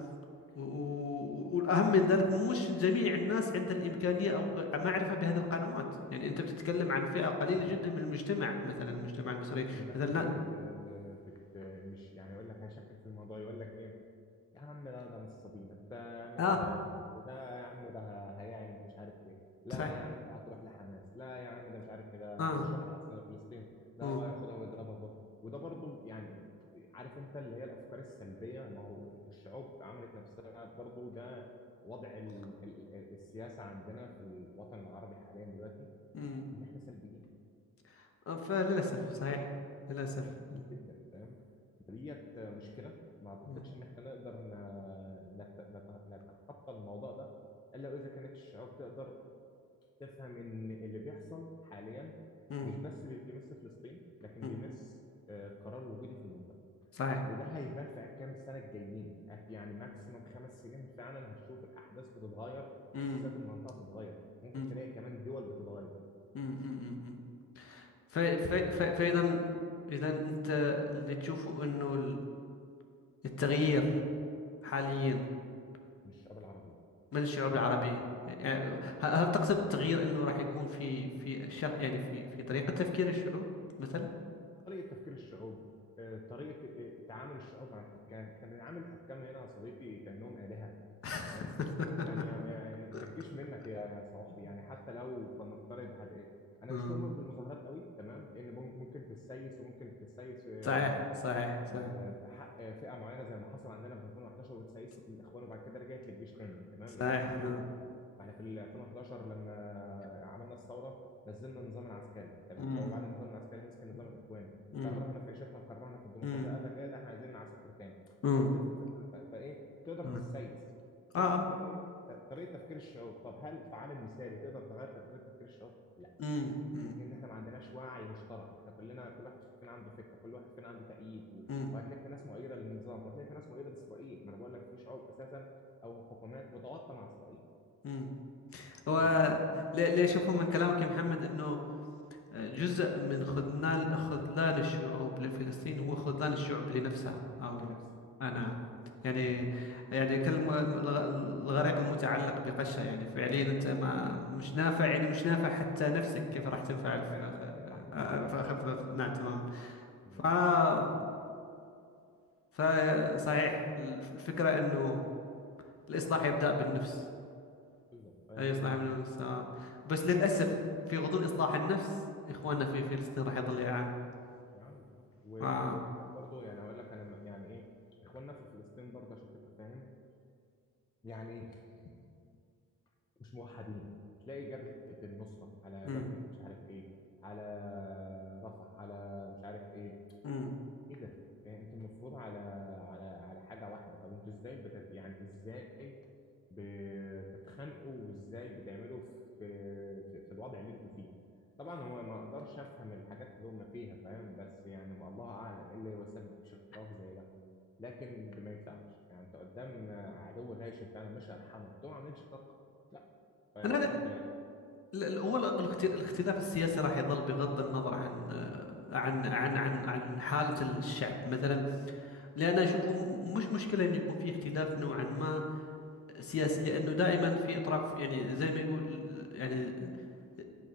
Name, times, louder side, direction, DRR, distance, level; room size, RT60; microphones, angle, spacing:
voice 1, 0.6-5.8 6.1-10.3 16.4-16.6 19.8-19.9 22.4-22.6 24.0-24.2 36.1-36.5 38.3-38.9 39.2-39.5 39.9-40.1 40.5-40.7 43.5-43.6 52.5-52.7 54.4-54.5 56.9-57.2 62.9-63.3 64.5-64.7 66.3-67.2 67.6-67.9 68.1-69.4 69.9-72.2 73.4-73.9 74.6-75.2 77.1-83.4 83.8-84.1 91.0-91.4 96.7-96.9 100.6-101.0 101.2-101.9 107.0-107.6 112.6-112.9 114.7-115.0 116.2-116.5 118.2-118.5 120.0-120.2 121.1-121.4 126.2-127.0 131.5-131.7 137.8-138.1 138.5-139.4 139.7-141.6 142.3-147.7 148.2-148.5 149.0-159.8 160.1-160.9 162.5-165.0 165.9-167.0 168.4-170.5 170.9-171.9 172.2-173.9 175.4-175.8 185.8-186.1 190.2-190.5 213.6-213.9 214.9-225.4 226.1-229.9, left 4 dB, 40° left, 4 dB, 0.7 m, -32 dB
voice 2, 9.7-14.0 14.5-16.8 17.1-19.4 19.6-23.7 24.0-25.2 25.4-26.4 26.7-31.5 31.8-35.9 36.5-37.3 40.5-41.4 41.9-47.3 47.7-49.2 50.0-52.2 52.6-55.0 55.3-56.6 57.2-62.7 63.2-65.9 76.0-76.8 77.5-77.6 84.6-85.6 86.0-90.7 91.3-91.5 92.0-96.3 96.6-101.1 101.7-107.7 108.2-114.5 114.8-118.6 119.0-120.6 121.1-121.8 122.1-126.1 126.8-135.5 135.8-137.4 139.0-139.2 147.6-147.9 149.2-149.4 157.0-158.3 160.1-160.2 167.9-168.9 174.5-177.7 178.0-179.9 181.0-181.7 183.2-183.9 184.2-186.9 187.2-190.0 190.9-196.0 196.5-199.1 199.4-201.1 201.6-207.3 207.8-208.8 209.1-212.5 212.9-213.1 213.5-214.3 218.4-218.7, left 2 dB, 15° left, 2 dB, 0.3 m, -47 dB
8.5 x 3.1 x 5.1 m, 2.4 s
cardioid pair, 140°, 34 cm